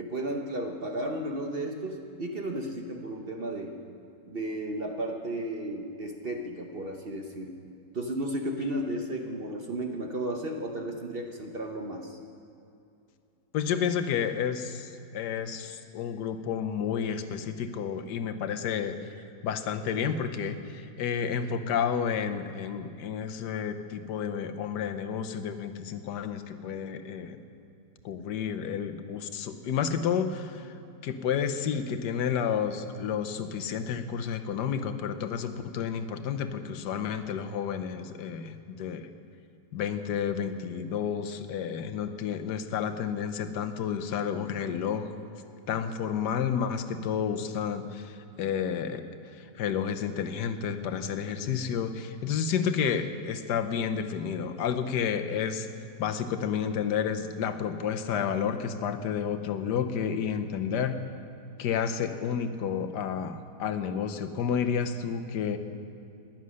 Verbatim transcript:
que puedan, claro, pagar un reloj de estos y que los necesiten por un tema de, de la parte estética, por así decirlo. Entonces, no sé qué opinas de ese como resumen que me acabo de hacer, o tal vez tendría que centrarlo más. Pues yo pienso que es, es un grupo muy específico y me parece bastante bien porque eh, enfocado en, en, en ese tipo de hombre de negocios de veinticinco años que puede eh, cubrir el uso y más que todo que puede sí, que tiene los, los suficientes recursos económicos, pero tocas un punto bien importante porque usualmente los jóvenes eh, de veinte veintidós eh, no, tie- no está la tendencia tanto de usar un reloj tan formal, más que todo usan eh, relojes inteligentes para hacer ejercicio. Entonces siento que está bien definido. Algo que es básico también entender es la propuesta de valor, que es parte de otro bloque, y entender qué hace único a- al negocio. ¿Cómo dirías tú que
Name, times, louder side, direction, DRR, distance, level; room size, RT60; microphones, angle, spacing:
voice 1, 0.0-3.8 4.2-7.6 7.9-12.2, right 1 dB, 45° right, 3 dB, 0.9 m, -34 dB
voice 2, 13.5-19.1 19.4-27.4 28.0-30.7 31.0-39.1 39.7-45.1 45.7-49.0 49.3-55.7 56.0-61.0 61.6-65.6, left 7 dB, 80° left, 8 dB, 1.4 m, -31 dB
15.0 x 10.5 x 6.4 m, 2.6 s
omnidirectional pair, 1.8 m